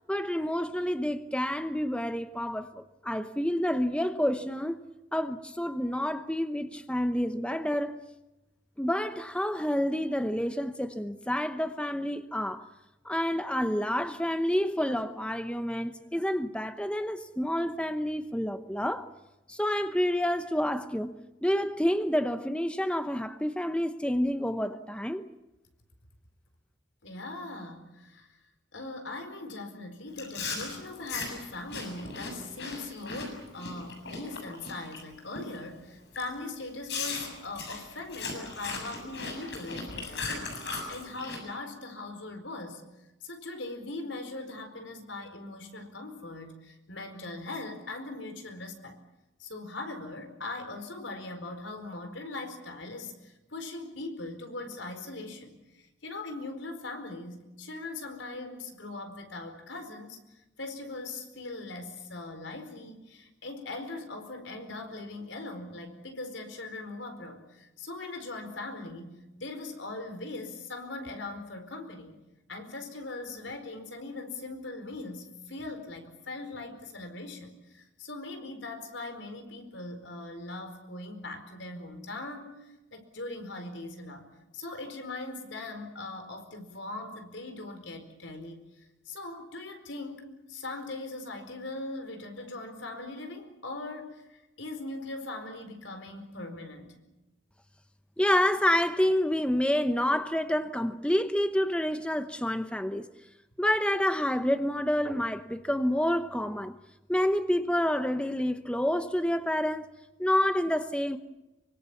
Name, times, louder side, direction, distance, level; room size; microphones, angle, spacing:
voice 1, 0.1-4.8 5.1-8.0 8.8-12.7 13.0-19.1 19.5-21.1 21.4-25.3 98.2-103.1 103.6-106.7 107.1-109.9 110.2-111.2, equal, 5° left, 0.8 m, -28 dB
voice 2, 27.0-28.4 28.7-42.8 43.2-49.0 49.4-60.2 60.6-72.2 72.5-84.3 84.5-97.0, left 2 dB, 80° left, 4.5 m, -40 dB
Chewing mastication, 30.1-35.0 35.4-35.7 36.2-36.3 36.9-41.4, left 4 dB, 65° left, 7.5 m, -37 dB
24.5 x 24.5 x 7.1 m
head